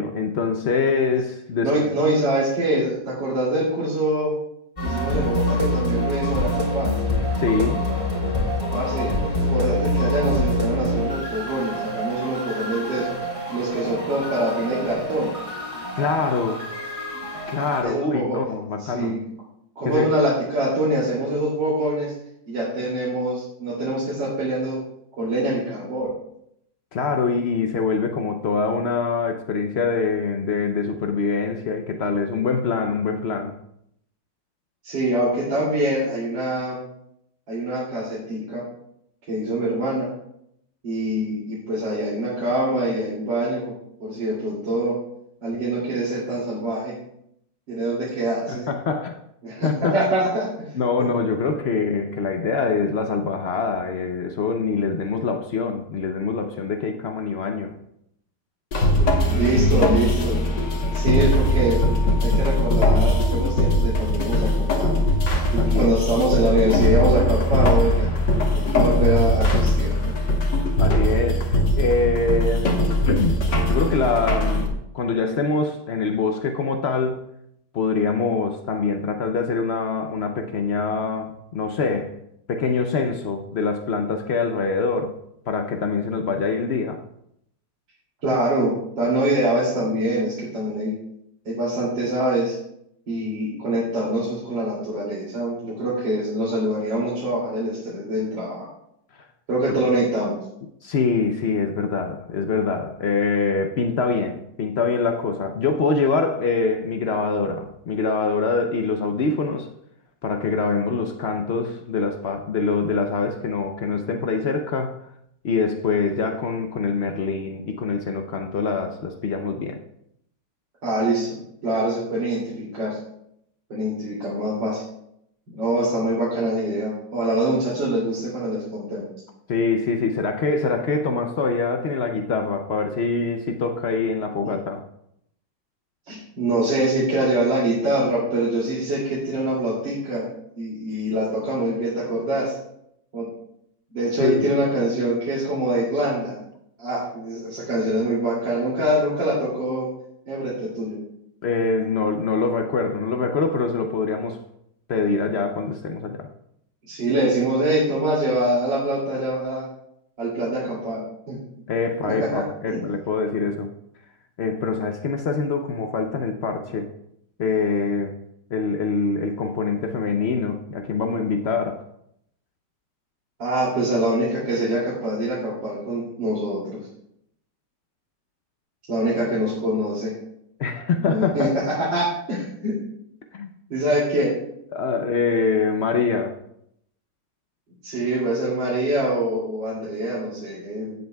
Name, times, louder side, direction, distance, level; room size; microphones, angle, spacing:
voice 1, 0.0-1.9 7.4-7.8 15.9-16.7 17.5-19.2 19.8-20.1 26.9-33.6 48.5-49.2 49.6-49.9 50.7-57.8 65.6-65.9 70.8-77.2 77.7-82.2 82.5-85.1 85.5-87.0 100.8-109.7 110.2-115.0 115.4-119.8 129.5-134.8 144.2-144.5 151.4-154.4 154.9-156.3 161.7-163.7 164.4-166.9 167.4-168.1 168.5-171.8 180.6-181.5 183.3-183.5 184.7-186.3, left 4 dB, 90° left, 0.5 m, -24 dB
voice 2, 1.6-4.3 4.8-6.9 8.7-9.1 9.5-13.1 13.5-15.3 17.8-18.4 18.8-19.2 19.8-22.1 22.5-24.8 25.2-26.1 34.8-36.8 37.5-38.6 39.3-40.1 40.8-43.7 44.0-44.9 45.4-46.9 47.7-48.7 49.4-50.5 59.3-60.4 60.9-61.8 62.2-64.9 65.5-68.1 68.5-70.0 88.2-90.9 91.4-92.5 93.1-98.6 99.5-100.4 120.8-121.3 121.6-123.0 123.7-124.8 125.5-129.0 136.1-140.3 140.6-142.5 143.1-143.3 143.9-146.4 146.8-149.9 150.3-151.0 156.9-159.7 160.2-161.0 161.3-161.4 162.3-162.8 173.4-176.8 178.9-180.1 181.1-181.5 181.9-182.7 183.7-184.3 187.8-190.9, right 1 dB, 80° right, 3.4 m, -24 dB
sound 1, 4.8-17.8, left 1 dB, 15° left, 3.1 m, -26 dB
sound 2, 58.7-74.7, left 1 dB, 70° left, 2.0 m, -20 dB
16.5 x 8.0 x 2.3 m
omnidirectional pair, 2.0 m